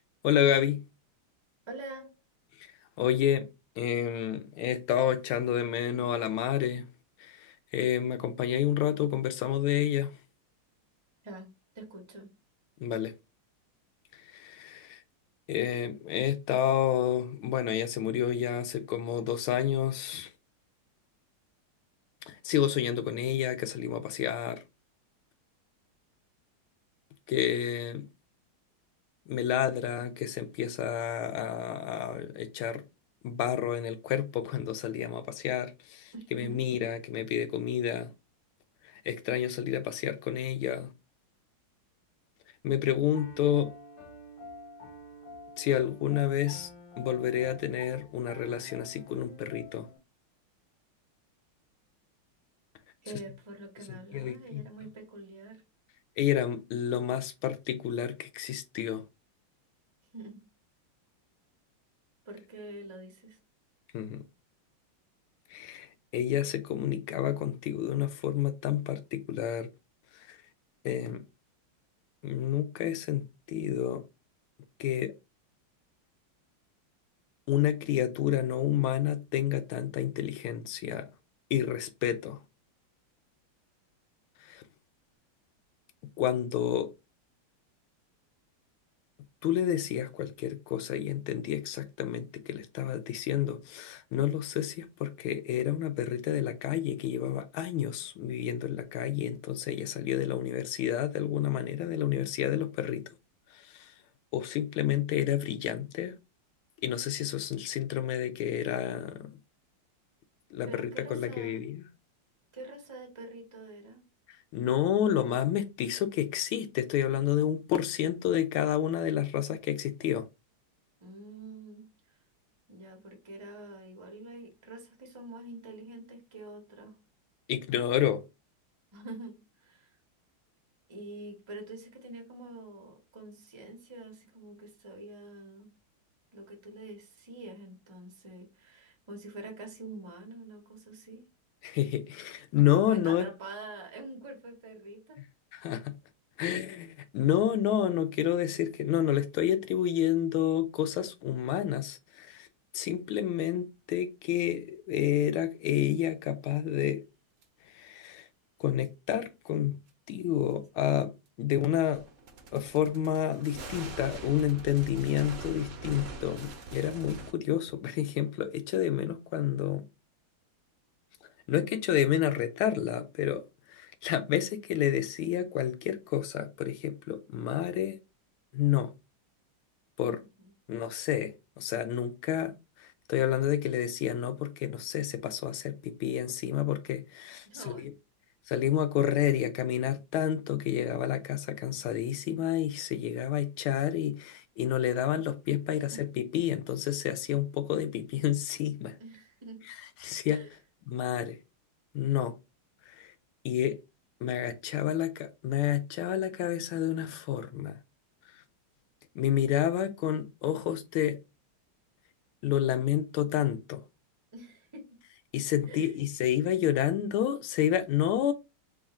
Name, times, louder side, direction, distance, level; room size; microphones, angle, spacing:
voice 1, 0.2-0.8 2.6-2.7 3.0-3.5 3.8-6.9 7.2-10.2 12.8-13.1 14.1-15.0 15.5-20.3 22.3-24.6 27.3-28.1 29.3-32.8 33.2-38.1 39.0-40.9 42.6-43.7 45.6-46.7 47.0-49.9 53.9-54.6 56.2-59.0 63.9-64.2 65.5-69.7 70.1-70.4 70.8-71.2 72.2-74.0 74.8-75.1 77.5-81.1 81.5-82.4 84.4-84.6 86.2-86.9 89.4-103.0 103.5-103.9 104.3-106.2 106.8-109.4 110.5-111.8 114.5-120.3 127.5-128.2 141.6-143.3 145.5-146.0 146.4-152.5 152.7-157.0 157.7-158.3 158.6-159.8 160.1-162.1 162.5-169.8 171.5-173.4 173.7-178.0 178.5-178.9 180.0-180.2 180.7-182.5 182.8-187.9 188.5-199.0 199.7-200.4 200.9-201.4 201.9-202.3 202.9-203.1 203.4-203.8 204.2-207.8 209.1-211.2 212.4-213.8 215.3-218.3, left 11 dB, 85° left, 1.5 m, -29 dB
voice 2, 1.7-2.2 11.2-11.5 11.7-12.3 36.1-36.6 53.0-55.6 60.1-60.4 62.2-63.4 110.7-111.6 112.5-114.0 121.0-121.9 122.7-127.0 128.9-129.9 130.9-135.7 136.3-141.2 142.7-145.2 187.4-187.9 195.9-196.0 199.0-199.6 200.2-200.5 214.3-214.9 215.7-216.0, right 2 dB, 30° right, 0.5 m, -45 dB
Piano, 43.1-50.0, left 2 dB, 50° left, 1.3 m, -48 dB
sound 1, 157.4-157.5 158.8-158.9 161.0-161.1 161.7-167.3, right 2 dB, 60° right, 0.8 m, -43 dB
3.6 x 2.4 x 4.0 m
omnidirectional pair, 2.3 m